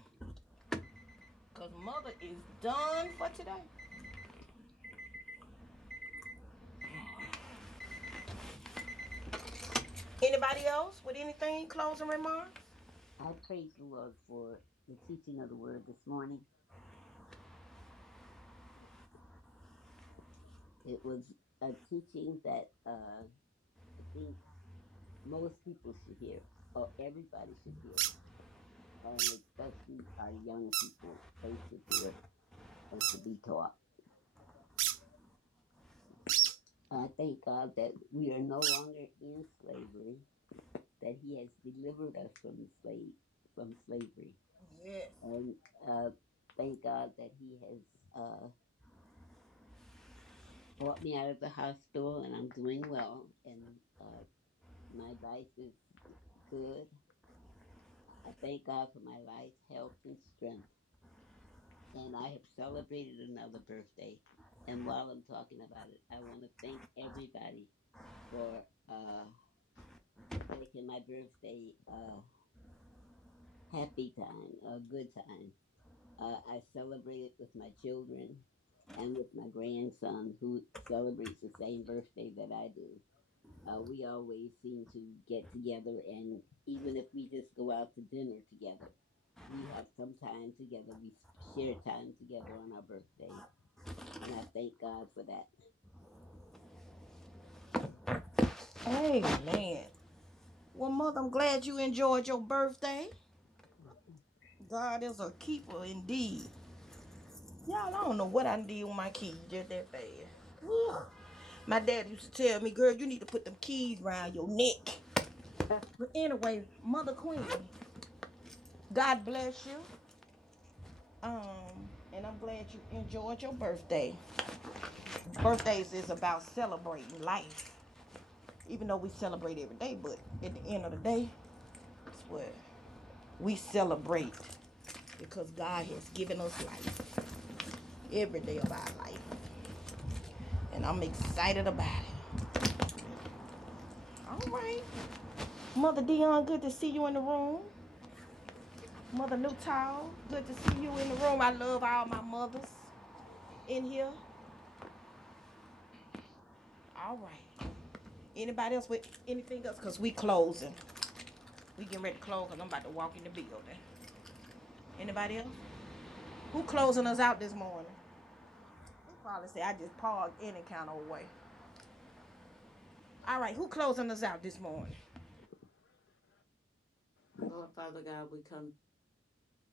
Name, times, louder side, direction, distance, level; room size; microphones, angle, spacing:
voice 1, 2.6-3.6 10.2-10.9 11.2-12.4 44.9-45.0 98.1-98.5 98.9-99.8 100.8-103.1 104.7-106.4 107.7-109.8 110.7-111.0 111.7-112.0 112.4-113.2 113.7-114.7 116.1-117.6 119.0-119.8 121.2-121.5 122.4-122.6 122.9-124.1 125.4-127.4 128.8-130.1 130.7-131.3 132.3-132.5 133.4-134.3 135.6-136.7 138.1-138.9 140.7-141.1 141.4-142.0 142.6-142.7 144.3-145.1 145.8-147.6 149.1-152.5 153.7-154.1 157.0-157.1 158.4-158.8 159.3-159.7 160.0-160.7 161.9-162.4 163.0-163.1 165.0-165.4 166.5-167.8 169.3-169.7 170.0-171.2 173.3-174.4 174.6-174.8, equal, ahead, 0.4 m, -34 dB
voice 2, 13.2-14.6 14.9-16.4 20.8-21.3 21.6-23.3 24.1-24.3 25.2-26.4 26.7-28.0 29.0-32.1 32.9-33.7 34.1-34.2 34.5-34.6 35.0-35.1 36.9-40.2 40.5-40.6 41.0-43.1 43.6-44.3 45.2-46.1 46.6-47.8 48.1-48.5 50.8-54.3 54.9-55.7 56.5-56.9 58.2-60.6 61.9-64.2 64.6-67.7 68.3-69.4 70.5-72.3 73.7-75.5 76.2-78.4 79.0-83.0 83.6-86.4 86.7-88.9 89.5-91.1 91.4-93.4 94.2-95.7 103.8-104.6 113.7-113.8 114.2-114.3 115.7-115.8 124.9-125.3 153.3-153.4 168.5-169.4 173.2-173.3 175.4-175.6 177.3-177.5, left 5 dB, 65° left, 0.4 m, -43 dB
sound 1, 28.0-28.1 29.2-29.4 30.7-30.9 31.9-32.1 33.0-33.2 34.8-35.0 36.3-36.5 38.6-38.8, right 13 dB, 85° right, 0.3 m, -31 dB
voice 3, 177.5-178.7, left 2 dB, 20° left, 0.7 m, -46 dB
2.7 x 2.3 x 3.6 m
head